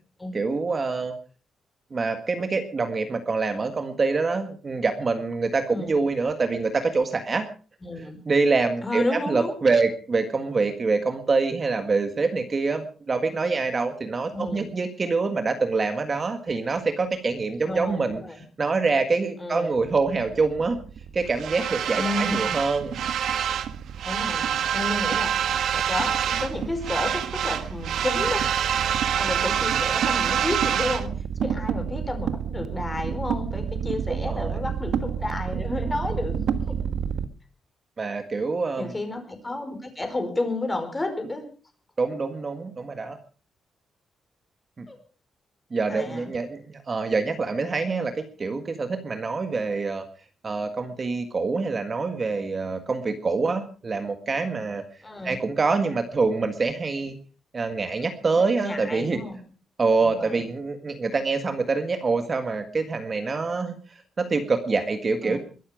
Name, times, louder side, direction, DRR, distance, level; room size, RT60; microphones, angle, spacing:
voice 1, 0.3-1.1 1.9-7.5 8.2-18.2 18.6-20.8 21.1-22.9 34.1-34.6 38.0-38.9 42.0-43.2 44.8-44.9 45.7-50.0 50.4-54.8 55.2-57.2 57.5-59.2 59.8-63.7 64.2-65.4, right 4 dB, 30° right, 7 dB, 1.7 m, -25 dB
voice 2, 5.7-6.0 7.8-8.2 8.8-9.5 14.3-14.7 17.6-18.4 19.4-19.7 21.9-22.5 24.0-28.5 29.2-31.1 31.4-36.7 38.8-41.4 44.9-45.0 45.9-46.3 55.0-55.4 58.6-59.4 60.0-60.4 65.2-65.4, left 2 dB, 15° left, 7 dB, 4.7 m, -31 dB
sound 1, 19.8-37.3, right 8 dB, 80° right, 1.4 m, -27 dB
22.0 x 13.0 x 5.0 m, 0.40 s
wide cardioid pair, 150°, 0 cm